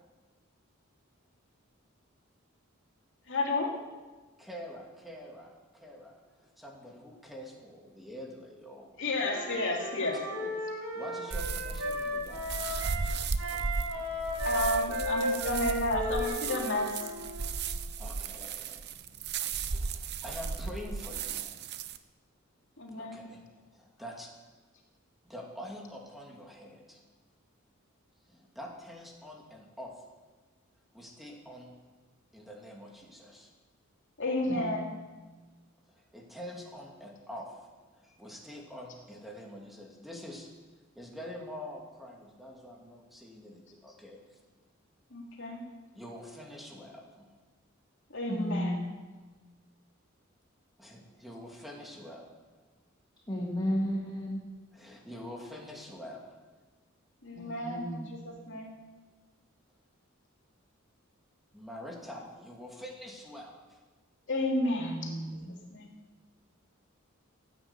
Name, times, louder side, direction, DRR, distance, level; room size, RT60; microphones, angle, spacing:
voice 1, 3.3-3.7 9.0-10.5 14.4-16.9 22.8-23.2 34.2-34.9 45.1-45.6 48.1-48.8 57.2-58.0 58.5-58.7 64.3-65.1 65.7-65.9, left 2 dB, 60° left, 0 dB, 3.0 m, -31 dB
voice 2, 4.4-8.9 10.9-12.6 13.5-13.7 13.9-14.0 17.7-18.9 19.6-21.6 22.9-23.4 23.7-24.3 25.2-27.0 28.3-29.9 30.9-31.7 32.3-33.5 35.9-37.6 37.9-40.5 41.0-44.4 45.9-47.3 50.8-52.3 54.7-56.4 61.5-63.8, equal, ahead, -1 dB, 2.5 m, -46 dB
Wind instrument woodwind instrument, 9.3-13.1 13.4-17.5, equal, 85° right, 5.8 m, -35 dB
sound 1, 11.3-22.0, right 4 dB, 55° right, 0.7 m, -36 dB
voice 3, 34.5-34.9 48.3-48.9 53.3-54.4 57.4-58.2 64.8-65.6, equal, 20° left, -2 dB, 1.6 m, -34 dB
15.5 x 9.2 x 8.3 m, 1.3 s
head